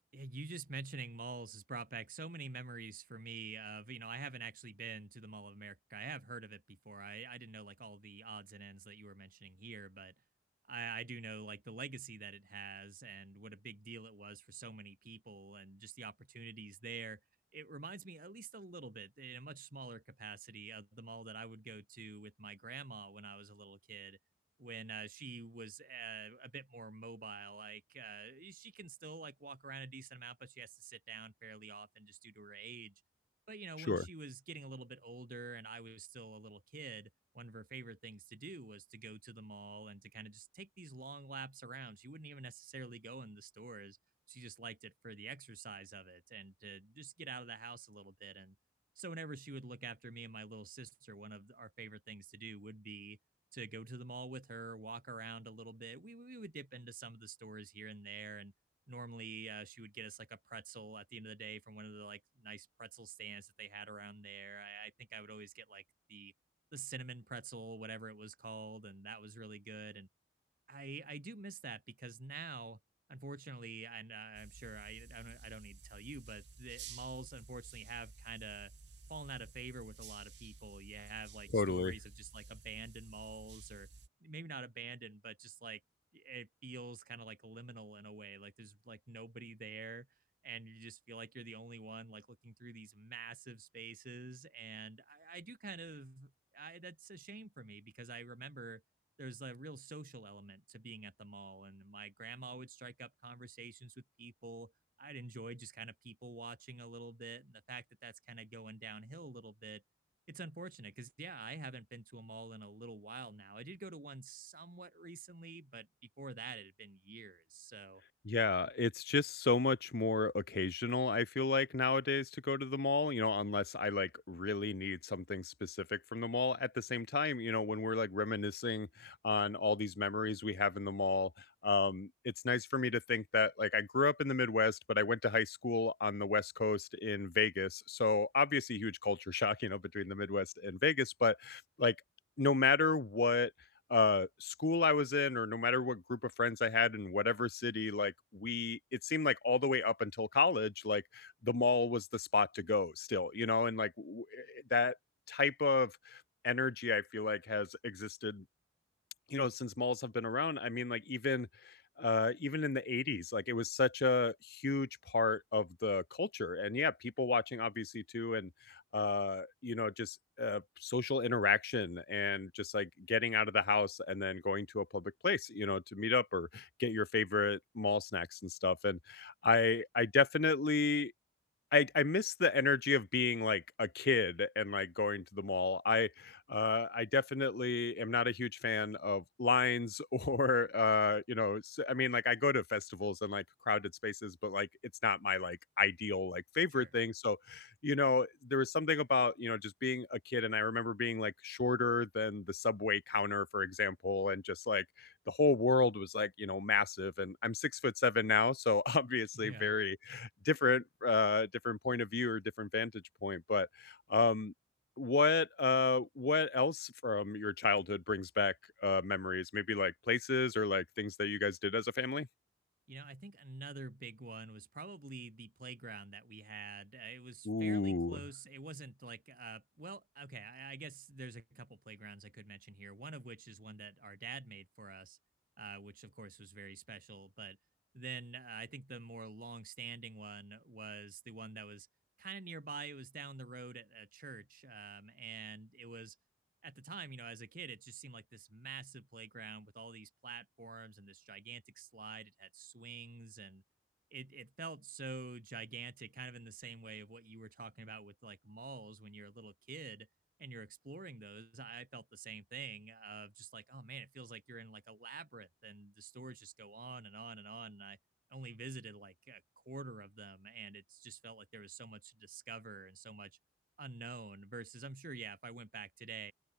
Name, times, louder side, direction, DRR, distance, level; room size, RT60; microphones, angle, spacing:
voice 1, 0.1-10.1 10.7-17.2 17.5-24.2 24.6-32.9 33.5-37.1 37.3-44.0 44.3-48.5 49.0-53.2 53.5-58.5 58.9-65.8 66.1-66.3 66.7-70.1 70.7-72.8 73.1-78.7 79.1-83.9 84.2-85.8 86.1-90.1 90.4-98.8 99.2-104.7 105.0-109.8 110.3-115.9 116.2-118.0 196.8-196.9 209.3-209.8 222.9-235.2 235.6-237.6 237.9-241.9 242.2-246.2 246.6-253.6 254.1-260.1 260.4-268.0 268.3-273.4 273.8-276.3, right 4 dB, 50° right, 2.0 m, -48 dB
sound 1, 74.3-84.1, right 4 dB, 80° right, 1.4 m, -54 dB
voice 2, 81.5-81.9 118.3-131.3 131.6-142.0 142.4-143.5 143.9-155.0 155.3-158.4 159.3-181.1 181.7-194.7 195.0-214.5 215.0-218.5 218.8-222.3 227.5-228.2, left 4 dB, 60° left, 0.8 m, -32 dB
open air
head